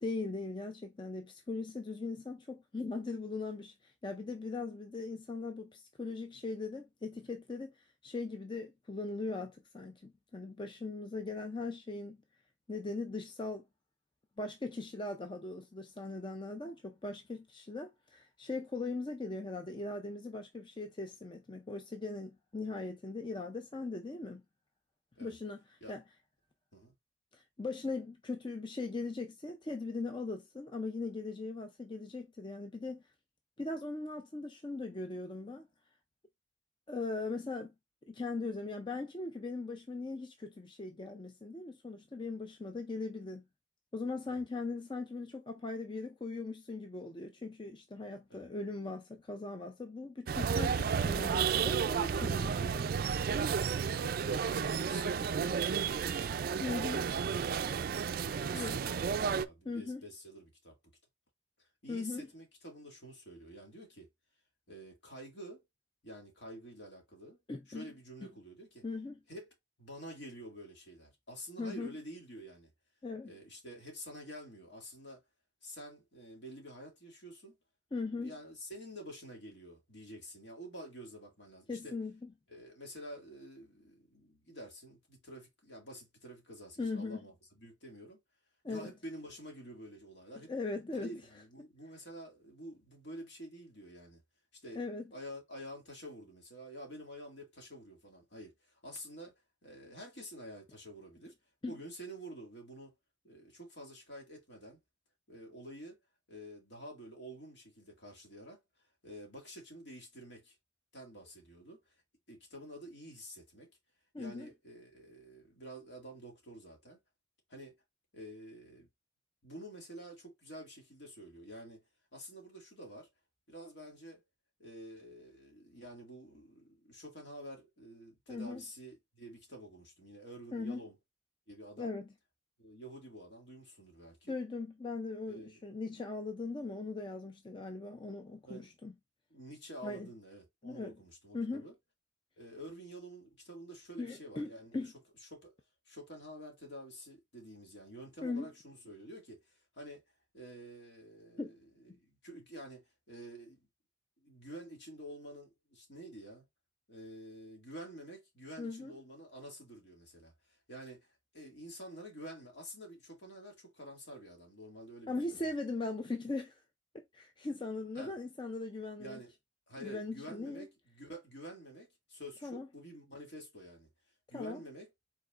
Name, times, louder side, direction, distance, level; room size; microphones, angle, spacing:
voice 1, 0.0-12.2 12.7-13.6 14.4-24.4 25.2-25.6 25.9-26.0 27.3-33.0 33.6-35.7 36.9-37.7 38.1-43.4 43.9-52.9 56.6-57.0 58.5-58.8 59.6-60.0 61.9-62.3 67.5-67.9 68.8-69.2 71.6-71.9 73.0-73.3 77.9-78.3 81.7-82.3 86.8-87.3 88.6-88.9 90.5-91.1 94.8-95.0 101.6-101.7 114.1-114.5 128.3-128.6 130.5-130.8 131.8-132.1 134.3-138.9 139.8-140.1 140.6-140.9 141.3-141.7 144.0-144.9 148.2-148.5 151.4-151.5 158.6-158.9 165.1-166.6 167.1-169.2 169.8-170.7 172.4-172.7 174.3-174.6, left 3 dB, 25° left, 0.5 m, -39 dB
sound 1, 50.3-59.4, right 6 dB, 50° right, 0.3 m, -32 dB
voice 2, 56.7-60.8 61.6-64.1 64.7-65.6 66.0-67.4 67.7-68.8 69.3-72.7 73.2-75.2 75.6-77.6 78.1-82.0 82.5-88.2 88.7-90.5 90.9-94.2 94.6-94.8 95.1-99.3 99.6-101.3 101.7-102.9 103.2-104.8 105.3-106.0 106.3-108.6 109.0-110.5 110.9-111.8 112.3-113.7 114.2-117.0 117.5-117.8 118.1-118.9 119.4-121.8 122.1-123.1 123.5-124.2 124.6-131.0 131.5-131.9 132.6-134.4 135.2-135.6 138.4-138.7 139.3-141.7 142.4-144.8 145.2-145.5 145.9-150.0 150.3-153.7 154.2-156.5 156.9-165.5 167.9-168.2 169.0-169.3 169.7-173.9 174.3-174.9, equal, 70° left, 2.1 m, -49 dB
5.0 x 4.0 x 2.4 m
head